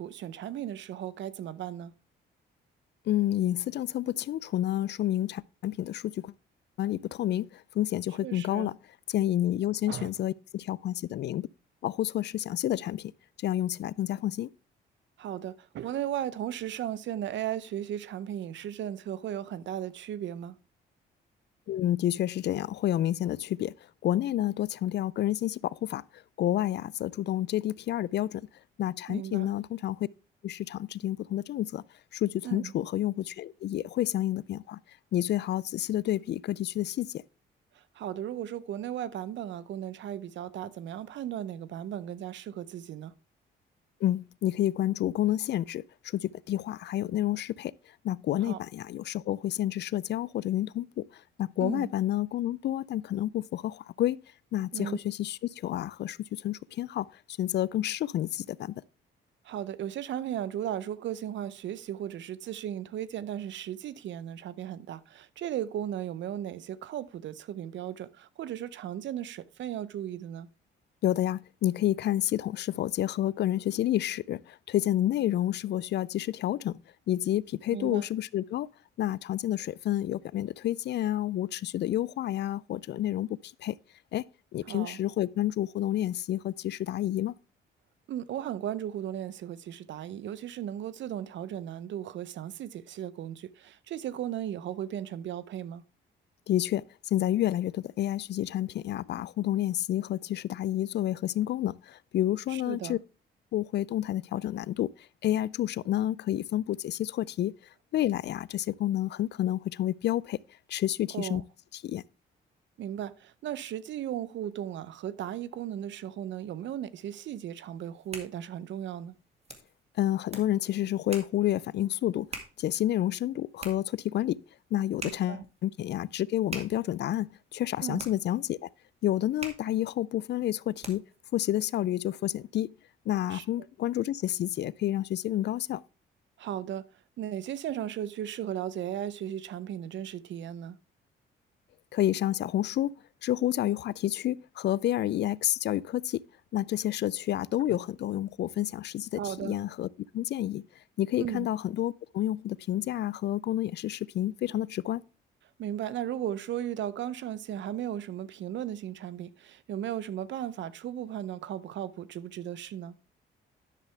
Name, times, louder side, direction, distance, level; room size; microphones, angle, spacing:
voice 1, 0.0-1.9 8.2-8.7 9.9-10.1 15.2-20.6 29.1-29.5 32.4-32.7 37.7-43.1 48.4-48.6 51.6-51.9 54.7-55.0 59.4-70.5 77.7-78.1 84.7-85.0 88.1-95.8 102.5-103.0 111.1-111.4 112.8-119.1 125.0-125.4 127.8-128.0 133.3-133.4 136.4-140.8 149.2-149.6 151.2-151.5 155.6-162.9, right 11 dB, 70° right, 0.7 m, -36 dB
voice 2, 3.1-6.3 6.8-8.8 9.1-11.5 11.8-13.1 13.4-14.5 21.7-23.7 24.0-28.5 28.8-30.1 30.4-31.8 32.1-34.8 35.1-37.2 44.0-47.7 48.0-54.2 54.5-58.8 71.0-76.8 77.1-78.7 79.0-83.8 84.1-84.2 84.5-87.3 96.5-103.0 103.5-107.5 107.9-110.4 110.7-111.4 111.7-112.0 120.0-122.3 122.6-124.4 124.7-128.7 129.0-131.0 131.3-132.7 133.1-135.8 141.9-142.9 143.2-146.2 146.5-149.9 150.1-150.7 151.0-155.0, left 13 dB, 60° left, 0.4 m, -29 dB
sound 1, 117.8-131.3, right 3 dB, 30° right, 2.1 m, -47 dB
10.5 x 6.7 x 3.3 m
cardioid pair, 90°, 20 cm